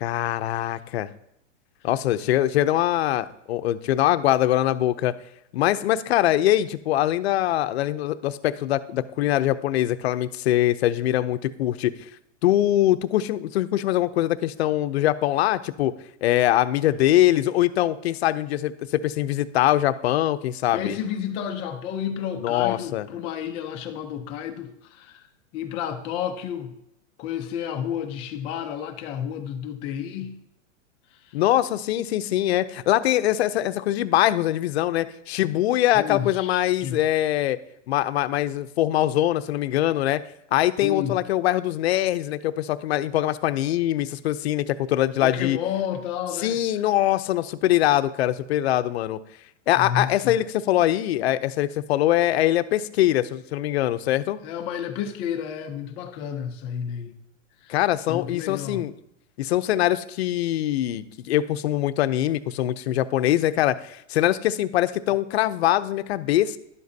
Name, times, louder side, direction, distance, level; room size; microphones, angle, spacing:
voice 1, 0.0-1.1 1.8-5.1 5.5-12.1 12.4-15.9 16.2-21.0 22.4-23.1 31.3-37.6 37.9-40.2 40.5-45.6 46.4-49.2 49.7-54.4 57.7-58.9 59.4-66.6, left 13 dB, 55° left, 0.6 m, -23 dB
voice 2, 20.7-25.3 25.5-26.7 27.2-30.4 31.2-31.4 35.9-37.0 40.8-41.2 45.2-46.6 49.7-50.4 54.4-57.2 57.6-57.8 58.1-58.8, left 9 dB, 15° left, 0.4 m, -31 dB
11.5 x 7.7 x 2.7 m
hypercardioid pair, 155°, 38 cm